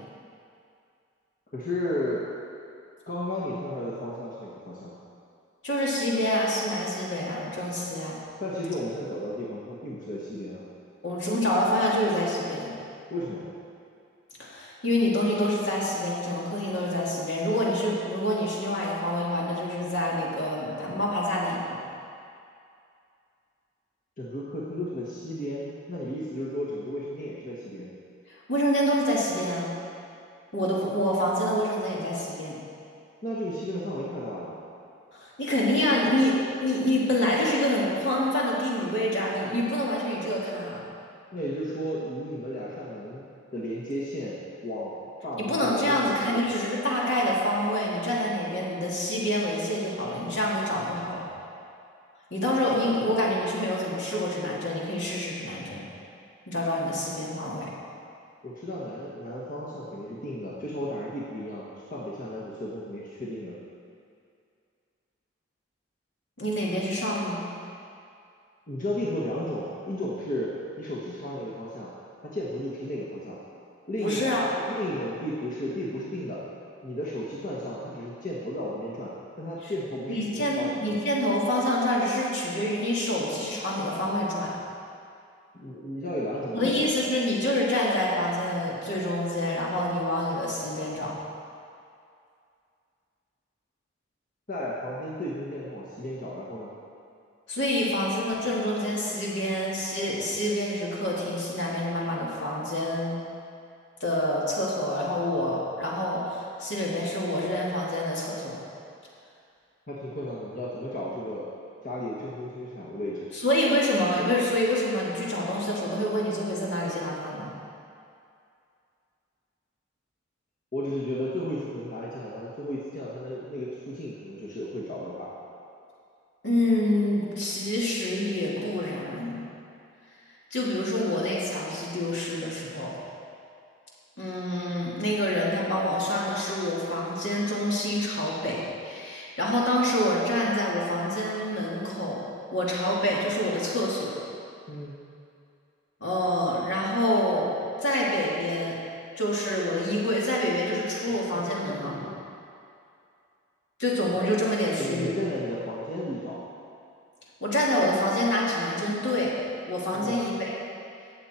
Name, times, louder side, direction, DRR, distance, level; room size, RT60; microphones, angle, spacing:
voice 1, 1.5-2.3 3.1-4.9 8.4-10.7 13.1-13.4 24.2-27.9 33.2-34.6 41.3-43.3 43.5-44.4 44.6-44.9 45.2-46.5 58.4-63.5 68.7-71.9 72.2-73.4 73.9-76.4 76.8-79.1 79.4-81.0 85.5-86.9 94.5-96.7 109.9-111.5 111.8-113.3 120.7-125.3 144.7-144.9 151.3-152.2 154.8-156.4 159.9-160.2, left 1 dB, 45° left, -7 dB, 1.4 m, -34 dB
voice 2, 5.6-8.2 11.0-12.7 14.4-21.8 28.5-29.7 30.5-32.6 35.1-40.8 45.4-51.2 52.3-55.8 56.5-57.7 66.4-67.4 74.0-74.5 79.6-79.7 80.1-84.5 86.5-91.1 97.5-103.2 104.0-108.6 113.3-117.5 126.4-129.4 130.5-132.9 134.2-142.2 142.5-144.1 146.0-147.5 147.8-148.7 149.2-151.9 153.8-155.1 157.4-159.3 159.6-160.5, left 1 dB, 70° left, -5 dB, 2.5 m, -27 dB
17.5 x 7.1 x 4.4 m, 2.4 s
head